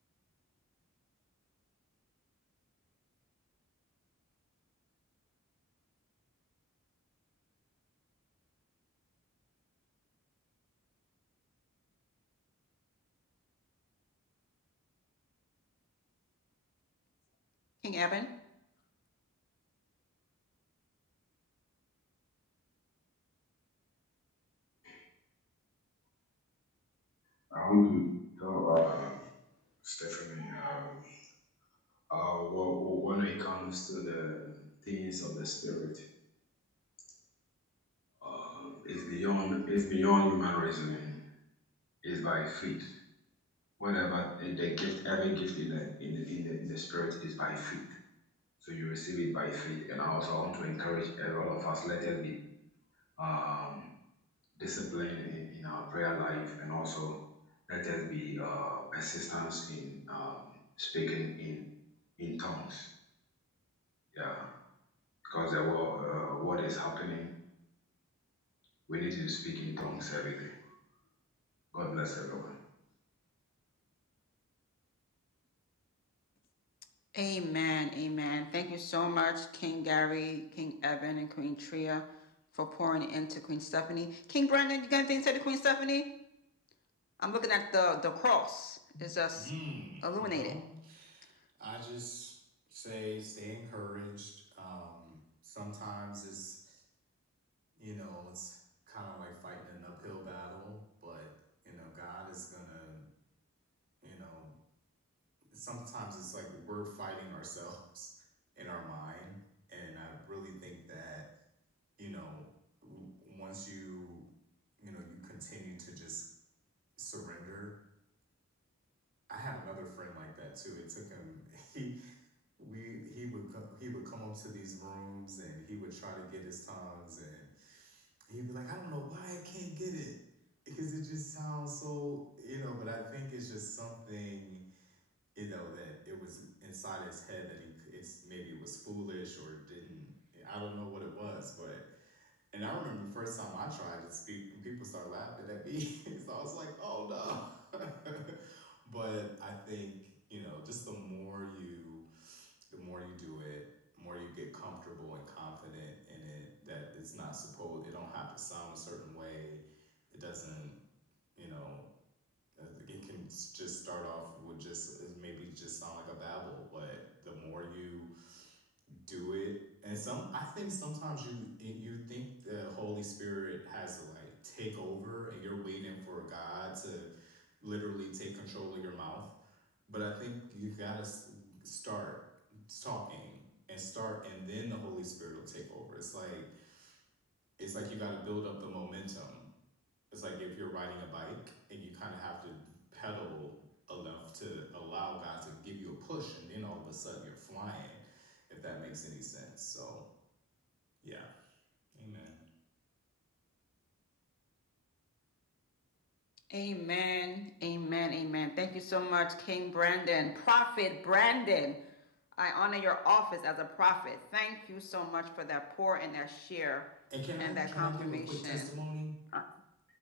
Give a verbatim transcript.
King Eben. I want to tell uh, Stephanie, um, uh, well, when it comes to the things of the spirit, uh, it's beyond it's beyond human reasoning. It's by faith. Whatever the the gift, every gift in the in the, in the in the spirit is by faith. So you receive it by faith. And I also want to encourage all of us, let us be um, disciplined in, in our prayer life, and also let us be uh, persistence in um, speaking in in tongues. Yeah, because the world, uh, what is happening, we need to speak in tongues every day. God bless everyone. Amen, amen. Thank you so much, King Gary, King Eben, and Queen Tria, for pouring into Queen Stephanie. King Brandon, you got anything to say to Queen Stephanie? I'm looking at the, the cross. It's just mm, illuminated. You know, I just say stay encouraged. Um, sometimes it's, you know, it's kind of like fighting an uphill battle, but, you know, God is going to, you know, sometimes it's like we're fighting ourselves in our mind, and I really think that, you know, once you, you know, you continue to just surrender. I had another friend like that too. It took him, he, we, he would, he would come up to these rooms and he would try to get his tongues, and he'd be like, I don't know why I can't get it, because it just sounds so, you know, but I think it's just something, you know, that it was inside his head that he, it's maybe it was foolish or didn't, I don't know what it was, but, and I remember the first time I tried to speak, and people started laughing at me, so I was like, oh no. But I think, you know, just the more you, the more you do it, the more you get comfortable and confident in it, that it's not supposed, it don't have to sound a certain way, it doesn't, you know, it can just start off with just maybe just sound like a babble, but the more you do it, and some I think sometimes you you think the Holy Spirit has to like take over, and you're waiting for God to literally take control of your mouth. But I think you gotta start talking and start, and then the Holy Spirit will take over. It's like it's like you gotta build up the momentum. It's like if you're riding a bike and you kind of have to pedal enough to allow God to give you a push, and then all of a sudden you're flying, if that makes any sense. So, yeah. Amen. Amen, amen, amen. Thank you so much, King Brandon. Prophet Brandon, I honor your office as a prophet. Thank you so much for that pour and that share and, can and I, that can confirmation. I give a quick testimony? Uh,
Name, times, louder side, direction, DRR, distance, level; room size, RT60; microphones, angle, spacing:
voice 1, 17.8-18.3 77.1-82.0 82.6-86.1 87.2-89.5 90.0-90.6 206.5-211.7 212.4-216.8 217.4-218.7 219.3-219.4, left 4 dB, 40° left, 10 dB, 0.8 m, -32 dB
voice 2, 27.5-28.1 28.4-29.3 29.8-31.3 32.1-36.0 38.2-41.2 42.0-43.0 43.8-47.8 48.6-52.4 53.2-53.9 54.6-57.2 57.7-61.6 62.2-62.9 64.1-64.5 65.2-67.3 68.9-70.6 71.7-72.6, left 2 dB, 60° left, -4 dB, 3.8 m, -35 dB
voice 3, 89.3-92.4 92.7-96.8 97.8-98.6 98.9-101.3 101.6-103.0 104.0-104.5 105.5-108.1 108.5-109.4 109.7-111.3 112.0-112.5 112.8-114.2 114.8-116.3 117.0-117.7 119.3-122.2 122.6-130.2 130.7-135.0 135.4-150.0 150.3-153.6 153.9-160.8 161.4-161.9 162.6-168.6 168.9-182.2 182.5-187.0 187.6-189.5 190.1-191.4 191.7-193.5 193.9-200.0 201.0-201.3 201.9-202.4 217.1-219.2, right 1 dB, 40° right, -1 dB, 2.8 m, -45 dB
8.5 x 8.3 x 6.4 m, 0.80 s
head